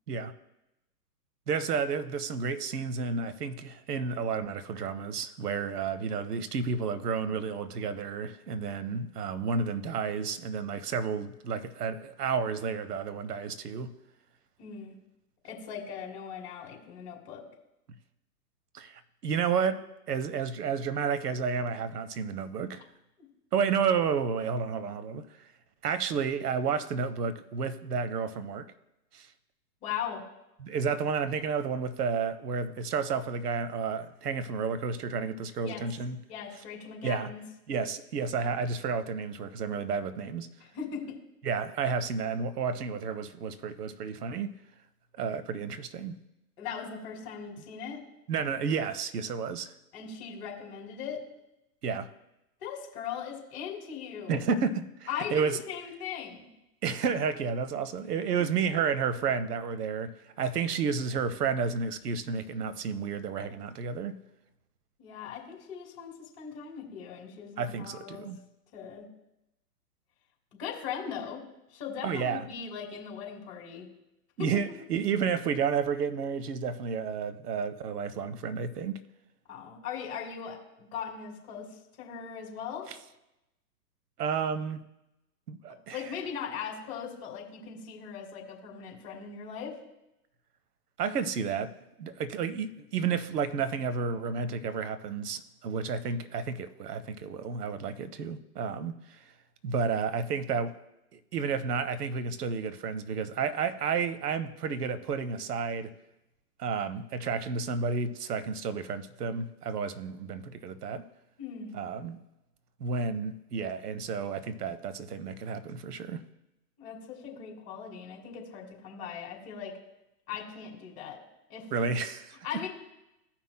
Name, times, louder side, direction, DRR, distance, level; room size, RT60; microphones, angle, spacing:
voice 1, 1.5-13.9 18.7-22.8 23.5-25.5 25.8-28.7 29.1-29.3 30.6-36.2 37.0-37.3 37.7-40.5 41.4-44.6 45.2-46.2 48.3-49.7 51.8-52.1 54.3-55.6 56.8-64.2 67.6-68.4 72.0-72.4 74.4-79.0 84.2-84.8 85.5-86.0 91.0-91.7 92.0-99.2 99.6-100.8 101.1-105.9 106.6-111.1 111.7-112.2 112.8-116.2 121.7-122.5, right 5 dB, 75° right, 13 dB, 0.9 m, -31 dB
voice 2, 14.6-14.9 15.4-17.5 23.2-23.3 29.8-30.3 35.6-35.8 36.3-37.4 40.7-41.1 46.6-48.0 49.9-51.2 52.6-54.4 55.1-56.5 65.0-68.2 68.7-69.1 70.5-71.4 71.7-73.9 74.4-74.5 79.5-82.9 85.9-89.8 111.4-111.7 116.8-119.8 120.3-121.2 121.5-121.7 122.4-122.7, left 7 dB, 40° left, 1 dB, 2.5 m, -39 dB
16.5 x 5.7 x 2.2 m, 0.91 s
hypercardioid pair, 130°, 48 cm